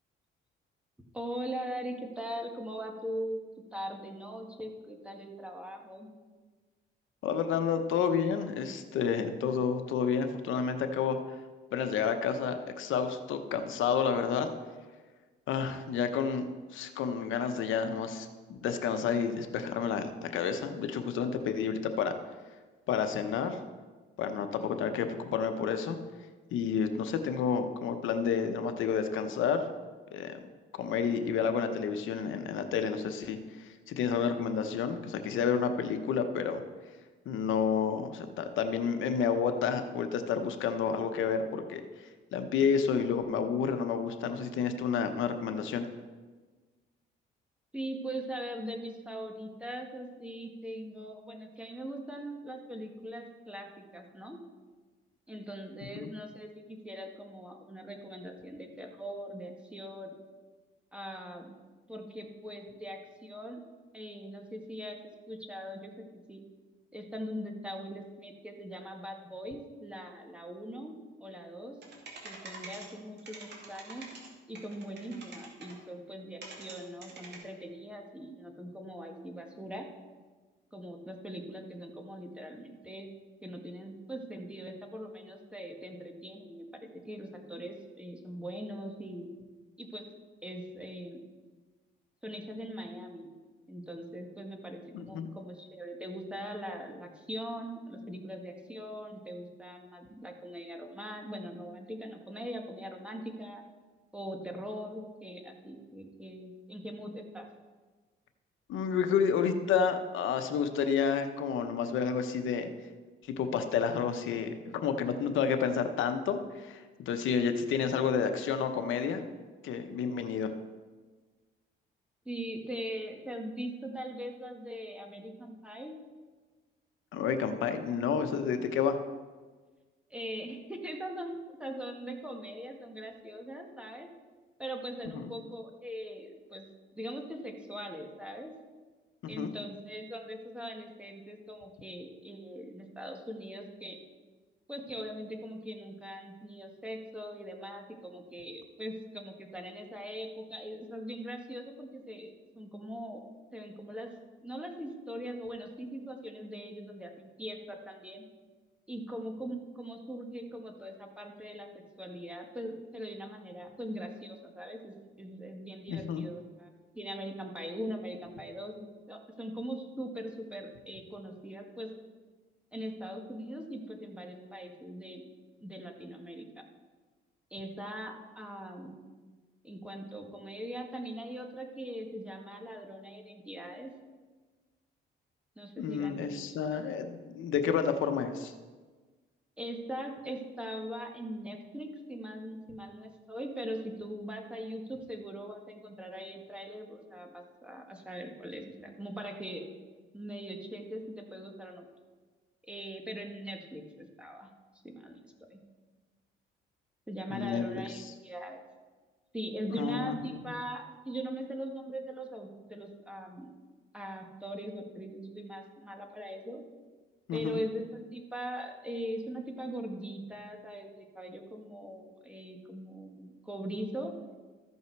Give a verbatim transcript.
Hola, Dari, ¿qué tal? ¿Cómo va tu, tu tarde, noche? ¿Qué tal el trabajo? Hola Fernando, ¿todo bien? Este, todo, todo bien. Afortunadamente acabo apenas de llegar a casa exhausto, cansado, la verdad. Ah, ya con, con ganas de ya nomás descansar y despejarme la, la cabeza. De hecho, justamente pedí ahorita para, para cenar, para no tampoco tener que preocuparme por eso. Y no sé, tengo como el plan de, nomás te digo, descansar, eh, comer y, y ver algo en la televisión, en, en la tele. No sé si, si tienes alguna recomendación. O sea, quisiera ver una película, pero no, o sea, ta- también me, me agota ahorita estar buscando algo que ver porque la empiezo y luego me aburre, no me gusta. No sé si tienes tú una, una recomendación. Sí, pues a ver, de mis favoritas, así tengo, bueno, es que a mí me gustan las películas clásicas, ¿no? Entonces, Ujú. no sé si quisieras como una recomendación de terror, de acción, ah, porque pues de acción, eh, no sé si has escuchado, yo creo que sí, esta en donde está Will Smith que se llama Bad Boys, la, la uno o la dos, que son de hace muchos, muchos años y son buenísimas y son pues de acción, ¿no? Son entretenidas y no son como así basura, como otras películas que son como literalmente que no tienen pues sentido. Esta por lo menos te, te entretiene y me parece que los actores eh, son buenos y, y pues es, eh, son hechas en Miami. Entonces, pues me parece como, Ujú. como chévere. ¿Te gusta la, la acción, las películas de acción? ¿Te gusta más la comedia romántica? Bueno, no romántica, no comedia, comedia romántica o terror, que así, que, que, ¿en qué mood estás? Mm, yo creo que ahorita ah, sí me gustaría como nomás ver algo así de tipo pastelazo, algo así, como que no, no tengo que pensar tanto. Entonces, si, ya si tienes algo de acción o comedia, que bienvenido. Si te, te has visto tal vez las de American Pie, American Pie, no, ¿eso de, de qué va? eh, esas son, o sea, son de comedia, son graciosas, ¿sabes? Pero pues son un Ujú, poco, eh, pues, digamos que sexuales, ¿sabes? ujú, Entonces son de estos adolescentes como que eh, en Estados Unidos que pues que obviamente como que nunca han tenido sexo y demás y como que pues como que están en esa época y eso es bien gracioso porque se son como se ven como las no las historias o bueno sí situaciones de ellos donde hacen fiestas también y cómo, cómo, cómo surge como toda esa parte de la sexualidad, pues, pero de una manera, pues, graciosa, ¿sabes? Es, es, es bien ujú. divertido. O sea, tiene American Pie uno American Pie dos no, son como súper, súper eh, conocidas, pues, en Estados Unidos y, pues, en varios países de, de Latinoamérica. Esa, am, en cuanto a comedia, también hay otra que se llama Ladrona de Identidades. No sé si la Mm, has esa, visto. eh, ¿de qué plataforma es? Esta estaba en Netflix, si mal, si mal no estoy, pero si tú vas a YouTube, seguro vas a encontrar ahí el tráiler, o sea, vas a, a saber cuál es, o sea, como para que medio cheques si te puede gustar o no. Eh, pero en Netflix estaba, si mal no estoy. Se llama Ladrona de Netflix. Identidades. Sí, es de una Ah, tipa, es que yo no me sé los nombres de los, au- de los am, actores o actrices, yo soy más mala para eso, pero ujú, es de esta tipa, eh, es una tipa gordita, ¿sabes? De cabello como, eh, como cobrizo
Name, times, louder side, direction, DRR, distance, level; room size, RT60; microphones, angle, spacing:
voice 1, 1.1-3.4 3.7-6.1 47.7-54.4 55.3-60.2 60.9-61.5 61.9-63.6 63.9-66.4 66.9-71.8 72.2-74.1 74.5-79.9 80.7-83.1 83.4-89.3 89.8-90.0 90.4-91.2 92.2-93.3 93.7-103.6 104.1-107.5 122.2-126.0 130.1-134.1 134.6-136.6 136.9-138.5 139.2-144.0 144.7-153.2 153.5-154.1 154.4-158.2 158.9-166.7 166.9-171.9 172.7-175.3 175.6-176.6 177.5-179.0 179.6-183.9 185.6-186.3 186.6-186.8 189.6-199.6 200.1-201.8 202.7-204.5 204.8-205.6 207.1-208.6 209.3-213.5 213.9-216.6 217.3-224.2, equal, 5° right, 2 dB, 1.6 m, -41 dB
voice 2, 7.2-11.2 11.7-14.5 15.5-22.1 22.9-23.6 24.2-26.0 26.5-29.7 30.1-30.3 30.7-36.6 37.2-45.8 55.9-56.1 94.9-95.3 108.7-112.7 113.4-119.2 119.6-120.5 127.1-129.0 135.0-135.3 139.2-139.5 165.9-166.3 185.8-188.5 207.3-207.6 209.7-210.2 217.3-217.6, left 7 dB, 80° left, 7 dB, 0.9 m, -30 dB
sound 1, 71.8-72.9 73.2-74.3 74.5-75.7 76.4-76.8 77.0-77.4, right 3 dB, 60° right, 2.4 m, -45 dB
14.5 x 5.5 x 4.6 m, 1.3 s
cardioid pair, 90°, 20 cm